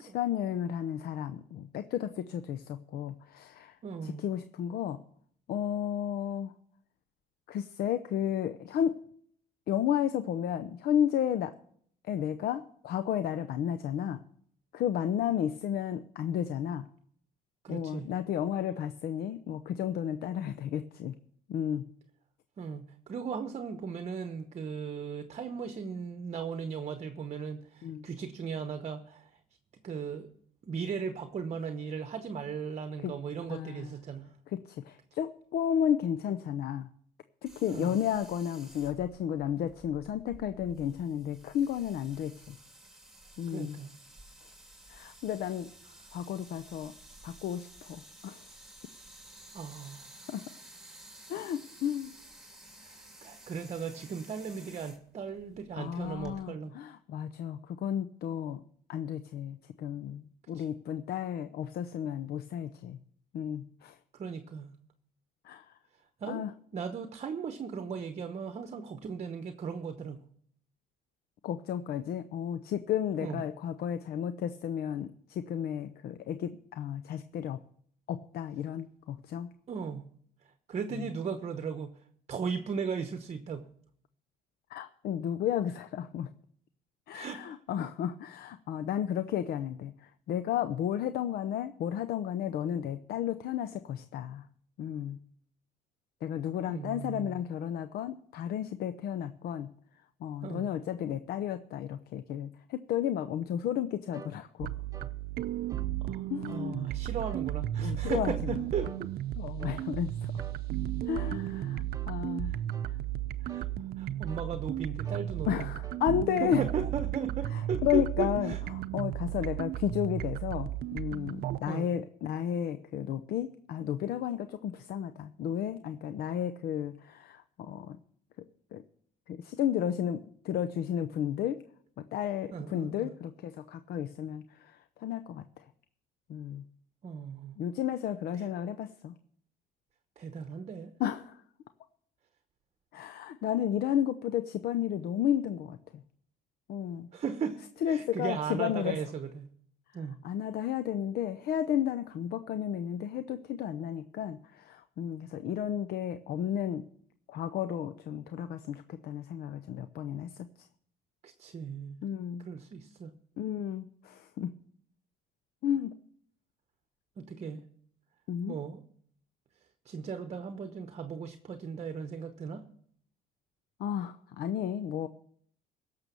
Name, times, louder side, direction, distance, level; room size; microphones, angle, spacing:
voice 1, 0.0-3.8 4.0-5.0 5.5-6.5 7.5-9.0 9.7-11.5 12.1-14.2 14.7-16.9 17.7-21.2 21.5-21.9 27.8-28.0 33.0-33.1 33.5-33.9 34.5-36.9 37.4-42.6 43.4-43.8 44.9-45.7 46.1-46.9 47.2-48.4 50.3-50.4 51.3-52.1 55.7-58.6 58.9-63.0 63.3-64.0 65.4-65.8 66.3-66.5 71.4-77.6 78.1-79.5 80.9-81.1 84.7-86.3 87.1-94.5 94.8-95.2 96.2-99.7 100.2-104.7 106.3-106.9 107.8-108.6 109.4-110.4 111.1-112.5 112.9-113.0 115.5-116.6 117.5-128.0 128.7-128.8 129.3-131.6 132.0-135.6 136.3-136.7 137.6-139.1 141.0-141.4 142.9-146.0 146.7-147.1 147.8-149.0 149.9-156.8 157.3-160.7 162.0-162.4 163.4-164.5 165.6-165.9 168.3-168.6 173.8-175.1, left 10 dB, 65° left, 0.7 m, -33 dB
voice 2, 3.8-4.2 17.6-18.1 22.6-29.3 29.8-30.3 30.6-34.3 37.7-38.0 43.5-43.9 49.5-50.1 53.2-56.7 60.5-60.6 64.2-64.7 66.2-66.4 66.7-70.2 73.2-73.4 79.7-80.1 80.7-82.0 82.3-83.7 87.1-87.5 96.7-97.4 100.4-100.7 106.0-109.1 112.4-112.6 113.4-113.6 114.0-115.7 116.4-118.6 121.7-122.0 132.5-133.1 137.0-137.6 138.3-138.5 140.2-140.9 147.1-147.6 147.9-149.5 149.9-150.2 161.2-162.0 162.4-163.1 167.2-167.6 168.5-168.8 169.9-172.6, right 6 dB, 40° right, 0.9 m, -37 dB
sound 1, 37.5-56.4, right 1 dB, 5° right, 2.4 m, -53 dB
sound 2, 104.1-104.4 104.9-105.2 105.7-105.9 106.5-106.7 107.3-107.5 108.0-108.3 108.8-109.1 109.6-109.8 110.4-110.6 111.1-111.4 111.9-112.2 112.7-113.0 113.5-113.7 114.3-114.5 115.0-115.3 115.8-116.0, right 4 dB, 20° right, 0.6 m, -49 dB
sound 3, 104.6-121.6, right 13 dB, 65° right, 0.6 m, -34 dB
17.0 x 6.8 x 6.9 m
cardioid pair, 110°, 17 cm